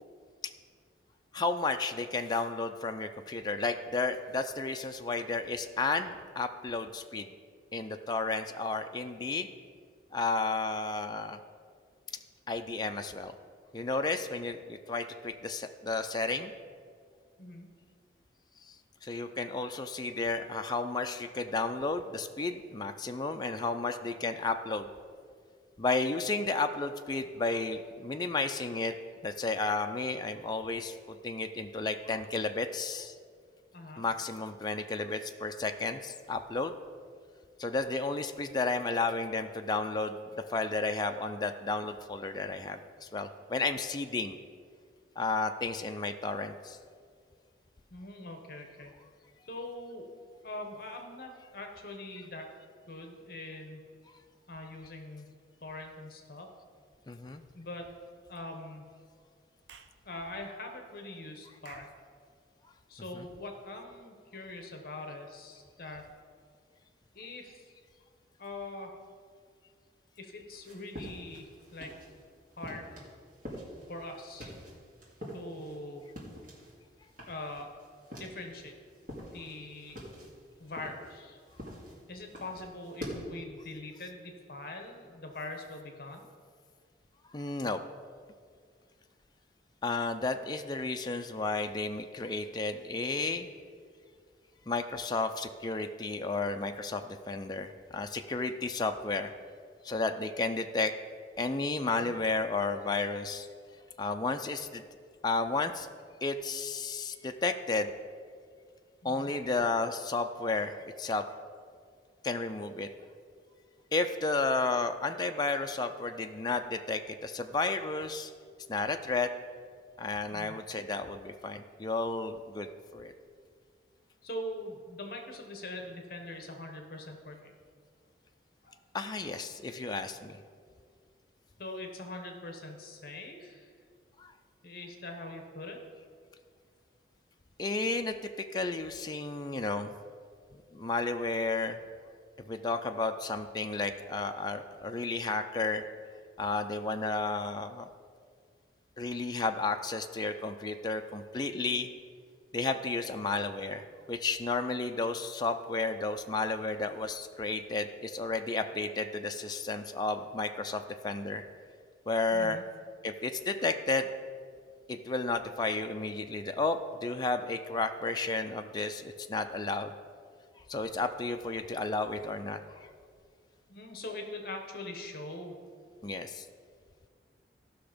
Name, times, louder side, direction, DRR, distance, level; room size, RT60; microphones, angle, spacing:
voice 1, 1.3-7.3 7.7-9.5 10.1-11.4 12.5-13.3 13.7-16.5 19.0-24.9 25.8-28.9 29.2-33.2 34.0-36.7 37.6-40.2 40.5-44.4 45.2-46.8 57.1-57.4 63.1-63.3 87.3-87.8 89.8-93.5 94.7-99.3 99.8-100.9 101.4-103.5 104.0-104.8 105.2-105.9 106.2-107.9 109.0-111.3 112.2-112.9 113.9-118.3 118.7-119.3 120.0-123.1 128.9-130.4 134.2-134.3 137.6-139.9 140.5-141.8 142.5-145.8 146.4-147.9 149.0-151.9 152.5-161.4 162.1-162.6 163.0-164.1 164.9-169.9 170.7-172.9 176.0-176.5, left 3 dB, 25° left, 6 dB, 0.4 m, -32 dB
voice 2, 47.9-48.9 49.5-50.1 50.4-52.5 52.9-53.9 54.5-56.5 57.5-57.9 58.3-58.9 60.0-61.9 62.9-66.1 67.1-67.7 68.4-69.0 70.2-71.9 72.6-72.9 73.9-74.5 75.3-76.0 77.3-77.7 78.1-78.7 79.3-80.0 80.6-81.4 82.1-86.3 109.0-109.3 120.3-120.6 124.2-127.5 128.6-128.7 131.6-133.7 134.6-135.8 162.3-162.6 173.7-175.6, left 2 dB, 55° left, 4 dB, 1.0 m, -43 dB
Clapping / Chirp tweet, 59.7-60.0 61.6-62.0, right 5 dB, 85° right, 0.7 m, -51 dB
sound 1, 70.5-72.2 72.6-76.8 77.1-78.7 79.0-83.2, equal, 50° right, 2.2 m, -45 dB
14.5 x 5.9 x 5.1 m, 2.1 s
head